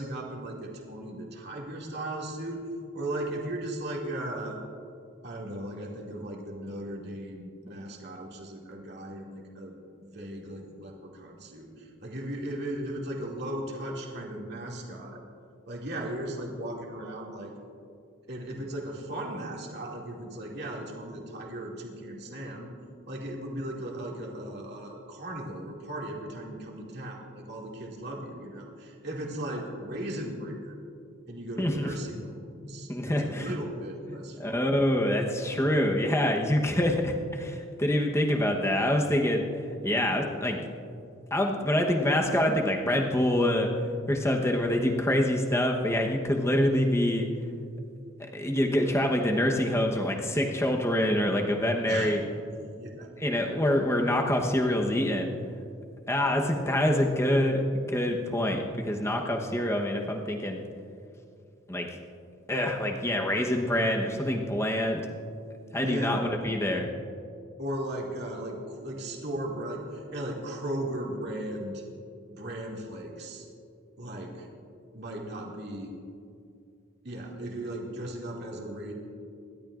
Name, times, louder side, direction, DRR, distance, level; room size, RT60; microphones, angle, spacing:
voice 1, 0.0-2.7 2.9-4.6 5.2-9.7 10.0-15.2 15.7-17.5 18.3-22.7 23.1-30.8 31.3-34.7 35.0-35.2 51.9-52.2 52.5-53.1 65.8-66.3 67.6-71.8 72.3-73.5 74.0-74.5 74.9-75.9 77.0-78.9, right 1 dB, 55° right, -2 dB, 2.3 m, -37 dB
voice 2, 31.6-31.9 32.9-33.5 34.4-40.6 41.3-43.7 44.1-47.3 48.2-52.2 53.2-55.3 56.1-60.6 61.7-62.0 62.5-65.0 65.7-66.9, left 1 dB, 15° left, 1 dB, 1.0 m, -26 dB
27.5 x 12.5 x 2.5 m, 2.5 s
head